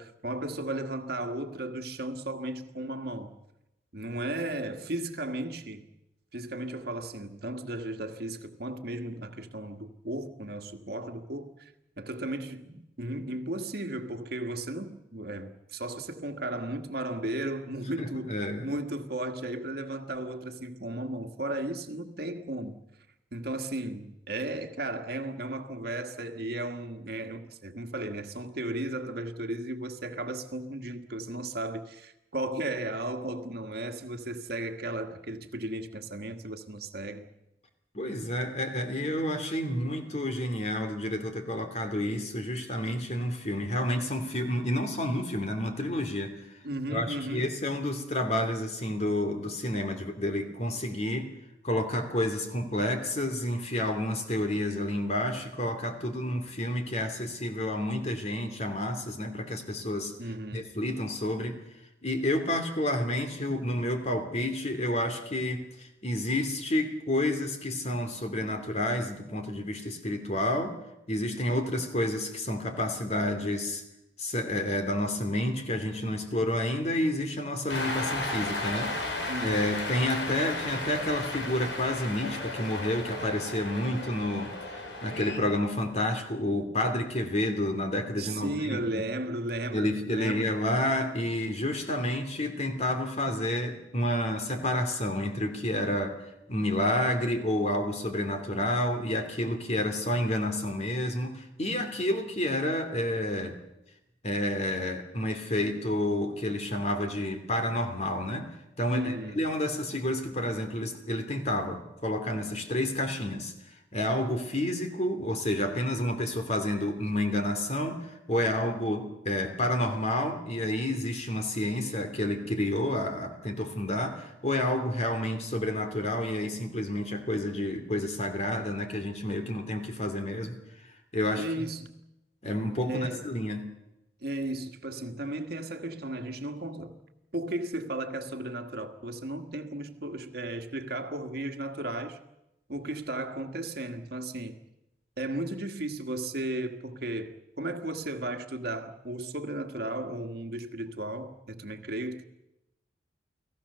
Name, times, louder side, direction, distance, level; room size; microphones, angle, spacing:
voice 1, 0.0-3.4 3.9-5.8 6.3-11.7 12.0-18.4 18.6-22.8 23.3-37.2 46.6-47.5 60.2-60.7 79.3-79.8 88.2-90.5 108.9-109.4 131.4-132.1 132.8-133.2 134.2-137.0 137.3-142.2 142.7-144.6 145.2-152.2, right 1 dB, 60° right, 1.7 m, -35 dB
voice 2, 18.0-18.7 37.9-46.6 46.9-51.3 51.6-60.1 60.5-61.6 62.0-70.8 71.1-73.8 74.2-89.0 89.7-103.6 104.2-108.5 108.8-113.5 113.9-130.6 131.1-131.7 132.4-133.7, left 1 dB, 40° left, 3.1 m, -30 dB
Cheering, 77.7-85.4, left 2 dB, 85° left, 5.5 m, -34 dB
30.0 x 18.5 x 6.9 m
head